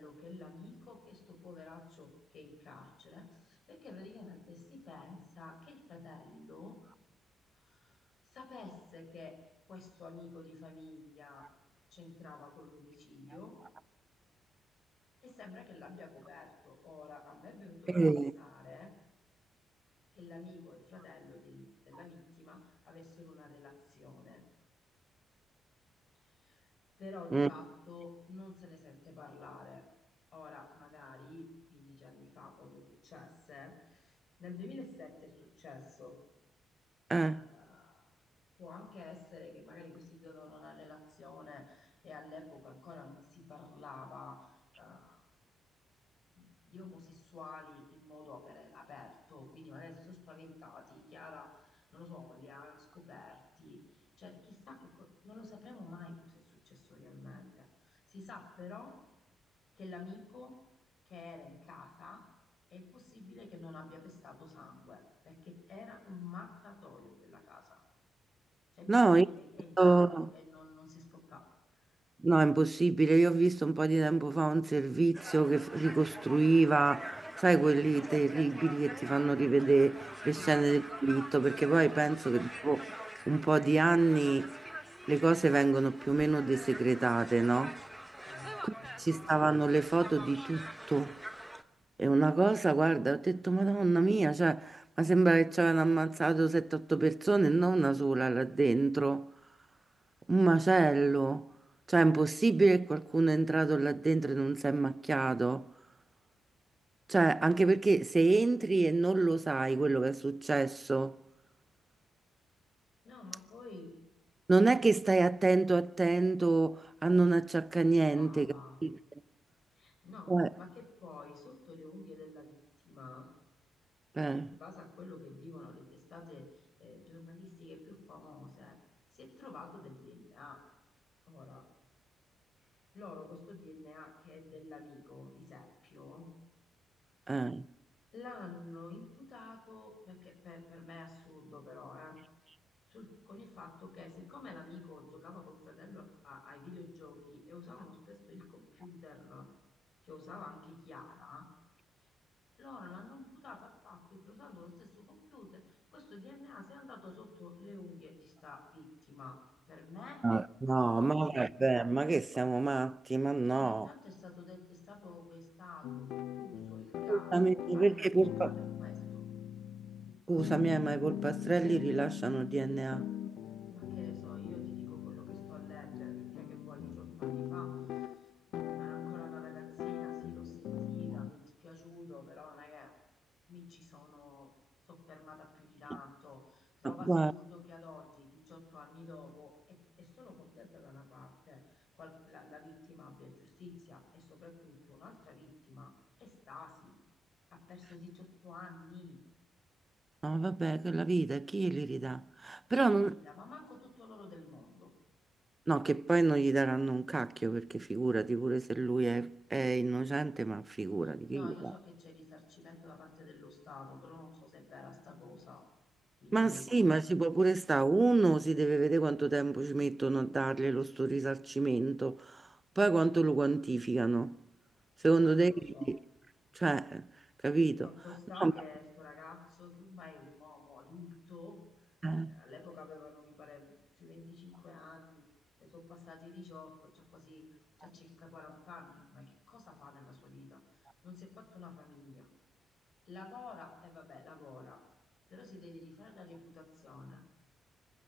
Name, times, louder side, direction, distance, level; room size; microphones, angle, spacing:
voice 1, 0.0-6.8 7.5-8.0 8.3-9.4 9.7-11.5 11.9-13.6 15.2-18.9 20.1-24.4 26.4-26.7 27.0-29.8 30.3-36.2 37.2-38.1 38.6-45.2 46.3-58.9 59.7-60.6 61.0-62.2 62.7-67.8 68.7-71.5 80.3-80.6 82.0-82.2 88.2-89.1 113.0-113.9 118.0-118.8 119.7-123.3 124.6-128.8 129.1-130.6 131.3-131.7 132.9-136.3 138.1-142.2 142.9-149.5 150.0-151.5 152.6-159.4 159.7-160.2 160.7-161.4 163.4-169.2 173.7-178.1 178.6-182.9 183.5-184.5 184.9-197.0 197.5-199.2 202.7-204.9 211.0-215.7 216.2-216.7 225.0-225.9 227.8-232.0 232.2-235.2 235.6-237.5 237.8-242.3 243.1-244.8 245.3-247.3, left 3 dB, 55° left, 6.6 m, -51 dB
voice 2, 17.9-18.3 27.3-27.5 37.1-37.4 68.9-69.3 69.8-70.3 72.2-82.9 83.3-84.5 85.1-87.8 88.6-88.7 89.0-91.2 92.0-99.3 100.3-101.5 101.9-105.7 107.1-111.2 114.5-118.5 118.8-119.0 120.3-120.5 124.1-124.5 137.3-137.7 160.2-163.9 167.1-168.5 170.3-173.0 186.8-187.3 200.2-203.1 205.7-211.7 216.3-222.4 222.8-224.4 225.0-226.0 226.6-227.1 227.4-227.9 228.4-228.5 232.0-232.3, right 3 dB, 25° right, 0.7 m, -28 dB
sound 1, 75.1-91.6, right 1 dB, 5° right, 1.1 m, -45 dB
sound 2, 165.8-181.3, left 11 dB, 80° left, 0.7 m, -41 dB
26.0 x 15.5 x 6.6 m
cardioid pair, 90°, 0 cm